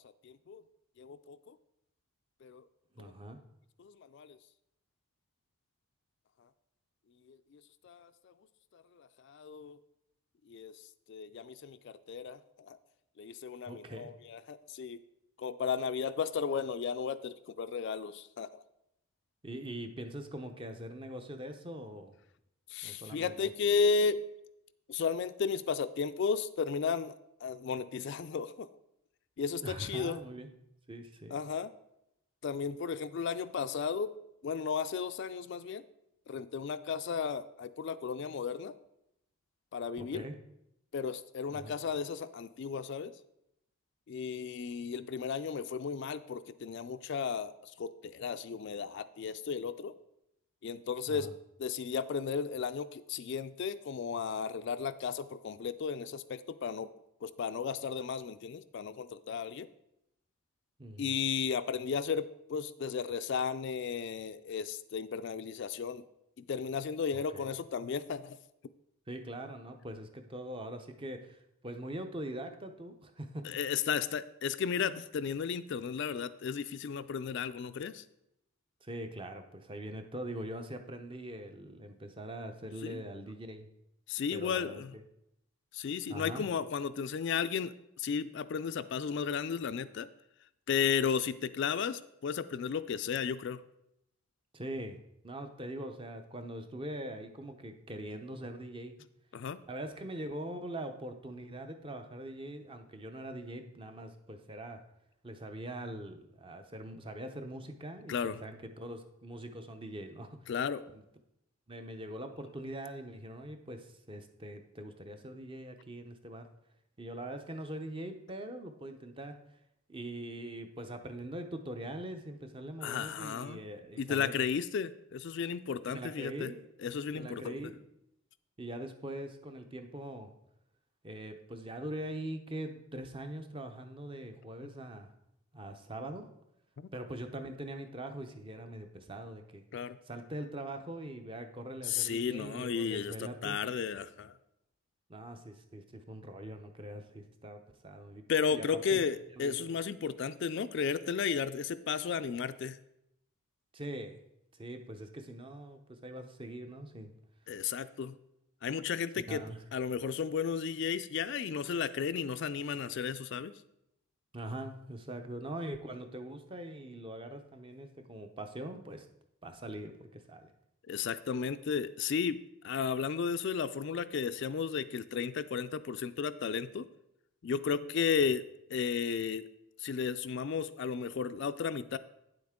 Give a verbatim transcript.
pasatiempo, llevo poco, pero Ajá. las cosas manuales. Ajá. Y, y eso está, está a gusto, está relajado. Y este, ya me hice mi cartera. Le hice una a mi Ok. novia. Sí, como para Navidad va a estar bueno, ya no voy a tener que comprar regalos. ¿Y, y piensas como que hacer negocio de eso o, o Fíjate solamente? que usualmente mis pasatiempos terminan ah, monetizando. Y eso está Ajá, chido. muy bien. Sí, sí, sí. Ajá. También, por ejemplo, el año pasado, bueno, no, hace dos años más bien, renté una casa ahí por la colonia moderna para Ok. vivir, pero es- era una Ajá. casa de esas antiguas, ¿sabes? Y el primer año me fue muy mal porque tenía muchas goteras y humedad y esto y el otro. Y Ajá. entonces decidí aprender el el año que- siguiente como a arreglar la casa por completo en ese aspecto para no, pues para no gastar de más, ¿me entiendes? Para no contratar a alguien. Ujú. Y aprendí a hacer, pues, desde resane, este, impermeabilización, y terminé haciendo dinero Ok. con eso también. Sí, claro, ¿no? Pues es que todo, ahora sí que, pues muy autodidacta tú. Está, está, es que mira, teniendo el internet, la verdad, es difícil no aprender algo, ¿no crees? Sí, claro, pues ahí viene todo. Digo, yo así aprendí el empezar a hacerle Sí, al D J, sí, pero la verdad igual. que, Sí, sí, no hay como ajá, cuando te enseña alguien, sí aprendes a pasos más grandes, la neta, pero si te clavas, puedes aprender lo que sea, yo creo. sí, no, te digo, o sea, cuando estuve ahí como que queriendo ser D J, Ajá, la verdad es que me llegó la oportunidad de trabajar de D J, aunque yo no era D J, nada más pues era, le sabía al- a hacer, sabía hacer música y claro, pensaban que todos los músicos son D J, ¿no? claro. Ent- Me, me llegó la oportunidad y me dijeron, oye, pues, este, ¿te gustaría ser D J aquí en este bar? Y yo la verdad es que no soy D J, pero lo puedo intentar. Y pues aprendiendo de tutoriales y empezarle a mover y, Ajá. eh, Y te la estar, creíste, eso es bien me importante, la fíjate, creí, eso es bien me la importante. creí. Y ya después, con el tiempo, eh, pues ya duré ahí que tres años trabajando de jueves a, a sábado. Pero pues yo también tenía mi trabajo y si era medio pesado de que Claro. salte del trabajo y vea, córrele a hacer Sí, D J y no, luego y está desvélate. tarde, ajá. No, sí, sí, sí fue un rollo, no creas, sí estaba pesado. Y, y Pero creo aparte el que eso es más llovido. importante, ¿no? Creértela y dar ese paso de animarte. Sí, sí, pues es que si no, pues ahí vas a seguir, ¿no? Sin, Exacto. Hay mucha gente sin que nada. a lo mejor son buenos D Js ya y no se la creen y no se animan a hacer eso, ¿sabes? Ajá, exacto. No, y cuando te gusta y lo agarras también este como pasión, pues va a salir porque sale. Exactamente. Sí, hablando de eso de la fórmula que decíamos de que el treinta cuarenta por ciento era talento, yo creo que eh, si le sumamos a lo mejor la otra mitad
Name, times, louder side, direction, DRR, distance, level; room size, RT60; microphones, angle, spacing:
voice 1, 0.2-0.6 1.0-1.6 2.4-2.6 3.0-3.1 3.8-4.4 7.5-8.3 8.7-9.8 10.5-10.7 11.1-12.8 13.2-15.0 15.4-18.6 22.7-24.2 24.9-27.1 27.4-28.7 29.4-30.2 31.3-31.7 32.4-34.1 34.4-35.8 36.3-38.7 39.7-40.2 40.9-43.1 44.1-49.9 50.6-51.3 51.6-56.9 57.2-59.7 61.0-66.0 66.4-68.4 73.4-78.0 82.8-83.0 84.1-84.9 85.7-90.1 90.7-93.6 99.3-99.6 108.1-108.4 110.5-110.8 122.8-123.6 124.0-126.5 126.8-127.6 136.8-136.9 139.7-140.0 141.8-144.3 148.3-152.8 157.5-158.2 158.6-159.4 159.7-163.5 170.9-176.9 177.4-178.4 178.7-179.4 179.8-182.0, left 6 dB, 50° left, 12 dB, 0.3 m, -34 dB
voice 2, 3.0-3.4 13.6-14.1 19.4-22.2 22.8-23.4 29.6-30.5 30.9-31.4 40.0-40.3 41.5-41.8 51.1-51.3 60.8-61.1 67.1-67.5 69.1-73.5 78.8-83.7 84.3-84.8 86.1-86.5 94.5-95.0 95.2-98.9 99.7-104.8 105.2-110.4 110.9-111.0 111.7-116.5 117.0-119.4 119.9-124.4 125.9-126.7 127.1-127.8 128.6-130.3 131.0-135.1 135.5-136.3 136.9-139.6 140.1-143.6 145.1-148.2 148.5-149.0 149.4-149.7 153.7-154.2 154.5-157.1 159.3-159.6 164.3-169.1 169.4-170.5, right 1 dB, 25° right, 7 dB, 0.6 m, -42 dB
9.3 x 7.7 x 3.6 m, 0.82 s
head